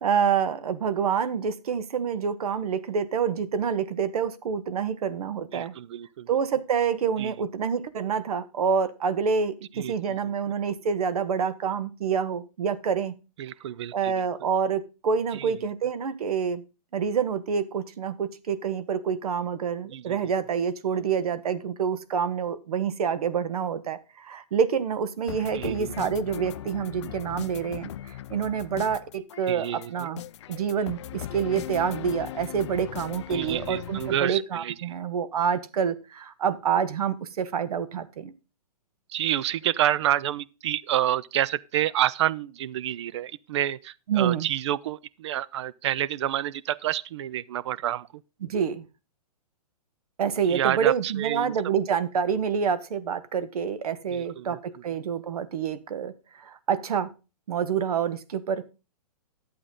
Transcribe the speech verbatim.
अ, भगवान जिसके हिस्से में जो काम लिख देता है और जितना लिख देता है उसको उतना ही करना होता है। बिल्कुल, बिल्कुल, तो हो बिल्कुल। सकता है कि उन्हें जी। उतना ही करना था और अगले जी, किसी जी, जन्म जी। में उन्होंने इससे ज़्यादा बड़ा काम किया हो या करें। बिल्कुल, अ, बिल्कुल, बिल्कुल। और कोई ना कोई जी। कहते हैं ना कि रीज़न होती है कुछ ना कुछ कि कहीं पर कोई काम अगर जी, जी, रह जी, जी। जाता है या छोड़ दिया जाता है क्योंकि उस काम ने वहीं से आगे बढ़ना होता है। लेकिन उसमें ये है कि ये जी। सारे जो व्यक्ति हम जिनके नाम ले रहे हैं, इन्होंने बड़ा एक जी, जी, जी, अपना जी। जीवन इसके लिए त्याग दिया, ऐसे बड़े कामों के जी, लिए जी, जी, और उनके बड़े संघर्ष के लिए, काम जो जी। हैं वो आजकल अब आज हम उससे फ़ायदा उठाते हैं। जी, उसी के कारण आज हम इतनी अ, कह सकते हैं आसान ज़िंदगी जी रहे हैं। इतने हुँ, अ, हुँ। चीज़ों को इतने अ अ, पहले के ज़माने जितना कष्ट नहीं देखना पड़ रहा हमको। जी। ऐसे ही है, जी, तो आज बड़ी आपसे इन धन्यवाद, सब बड़ी जानकारी मिली आपसे बात करके ऐसे बिल्कुल, टॉपिक बिल्कुल, पे बिल्कुल। जो बहुत ही एक अच्छा मौज़ू रहा और इसके ऊपर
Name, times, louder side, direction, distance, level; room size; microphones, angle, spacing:
voice 1, 0.0-5.7 6.3-13.1 13.9-16.6 16.9-30.2 30.5-38.3 44.1-44.5 48.4-48.8 50.2-57.1 57.5-58.6, right 7 dB, 65° right, 1.1 m, -27 dB
voice 2, 5.5-6.3 7.2-7.3 9.8-9.9 13.4-14.1 15.4-15.5 19.9-20.2 25.5-25.9 29.5-29.9 33.3-34.7 39.1-48.1 50.5-51.5 54.1-54.6, right 12 dB, 45° right, 0.5 m, -28 dB
sound 1, 25.3-34.2, left 12 dB, 45° left, 0.5 m, -38 dB
11.5 x 7.9 x 3.7 m
hypercardioid pair, 155°, 20 cm